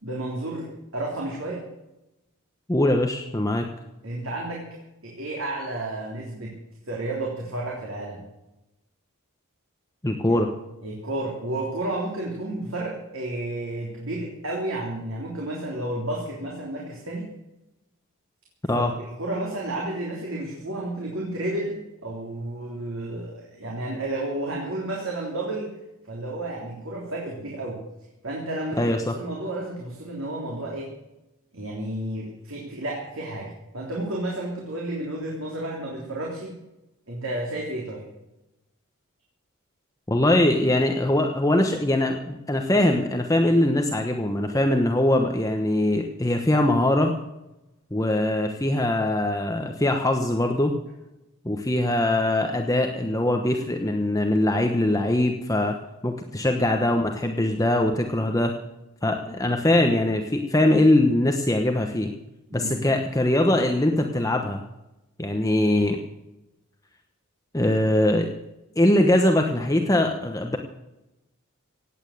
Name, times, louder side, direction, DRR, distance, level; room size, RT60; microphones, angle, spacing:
voice 1, 0.0-1.7 4.0-4.7 5.0-6.6 6.9-8.2 10.3-10.4 10.8-17.3 18.7-25.7 26.1-27.8 28.2-30.9 31.5-36.6 37.1-38.1 60.4-60.5 62.5-62.8, right 1 dB, 70° right, -2 dB, 3.5 m, -31 dB
voice 2, 2.7-3.7 10.0-10.5 18.7-18.9 28.8-29.1 40.1-47.1 47.9-50.7 51.4-55.8 56.0-58.6 59.0-62.1 62.5-64.6 65.2-66.0 67.5-68.3 68.8-70.6, left 1 dB, 15° left, 4 dB, 1.0 m, -22 dB
17.0 x 9.0 x 7.9 m, 0.94 s
head